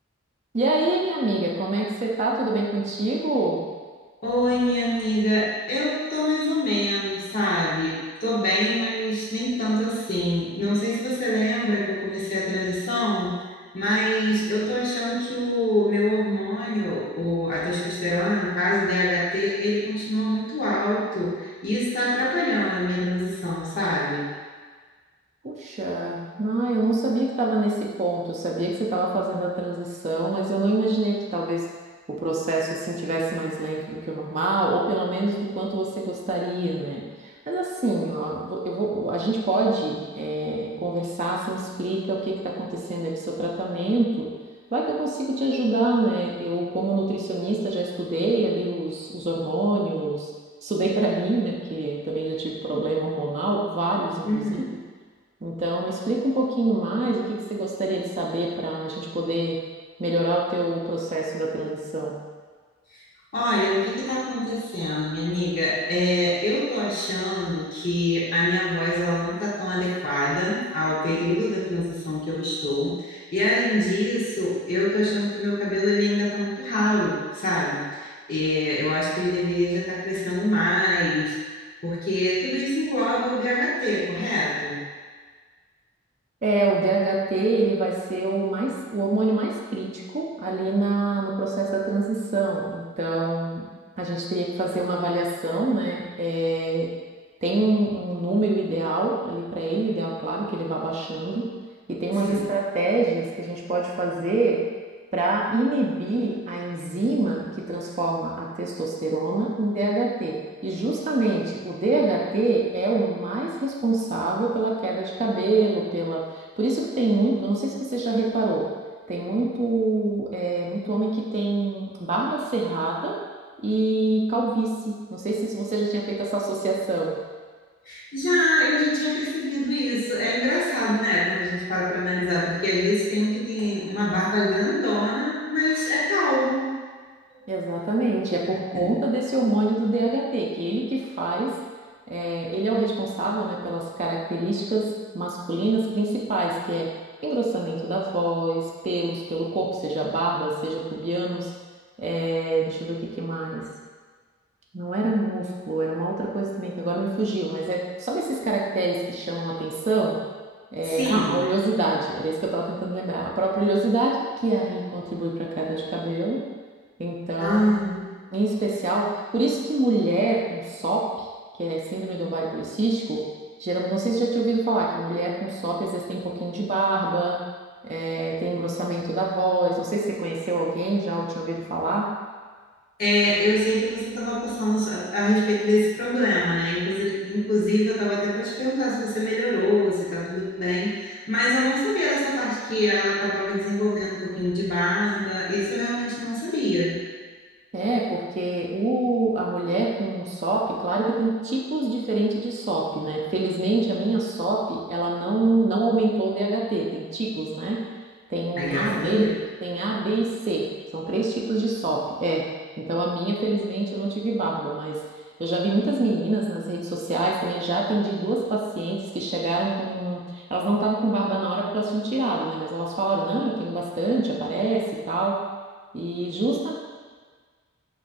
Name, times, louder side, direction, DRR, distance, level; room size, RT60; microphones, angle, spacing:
voice 1, 0.5-3.6 25.4-31.6 32.1-44.3 44.7-50.3 50.6-54.7 55.4-59.6 60.0-62.1 86.4-93.6 94.0-96.9 97.4-101.4 101.9-104.6 105.1-118.6 119.1-123.1 123.6-127.2 137.5-141.5 142.1-146.9 147.2-151.5 152.0-153.6 154.7-160.2 160.7-164.2 164.4-166.4 167.0-168.0 168.3-171.1 171.6-173.2 173.6-177.4 177.8-182.1 197.7-207.8 208.3-209.3 209.6-210.7 210.9-212.4 212.8-215.0 215.4-225.4 225.9-226.7, right 2 dB, 40° right, -2 dB, 0.5 m, -25 dB
voice 2, 4.2-13.3 13.7-24.3 54.2-54.7 63.3-84.8 102.2-102.4 127.8-136.6 138.8-138.9 160.8-161.4 167.4-168.1 183.0-197.0 208.6-209.3, left 1 dB, 50° left, -7 dB, 1.2 m, -24 dB
5.5 x 3.1 x 2.6 m, 1.5 s
head